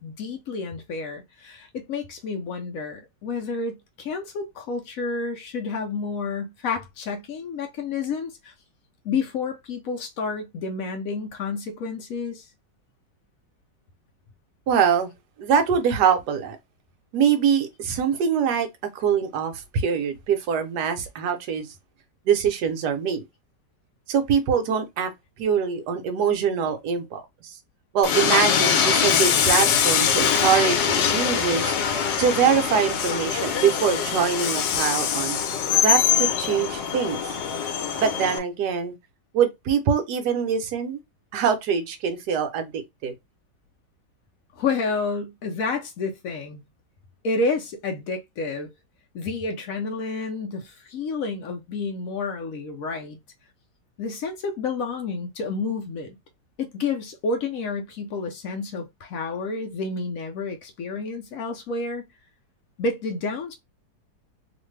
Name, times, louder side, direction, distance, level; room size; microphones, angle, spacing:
voice 1, 0.0-8.5 9.0-12.5 44.6-46.6 47.2-48.7 49.1-53.2 54.0-56.2 56.6-62.0 62.8-63.5, left 4 dB, 65° left, 0.9 m, -30 dB
voice 2, 14.7-15.1 15.4-16.6 17.1-18.7 18.9-21.7 22.3-23.2 24.1-25.1 25.4-27.6 27.9-31.7 32.2-35.4 35.7-37.2 38.0-38.9 39.3-41.0 41.3-43.1, right 7 dB, 70° right, 1.2 m, -23 dB
Train, 28.0-38.4, left 7 dB, 85° left, 1.3 m, -23 dB
3.0 x 2.6 x 3.1 m
omnidirectional pair, 1.9 m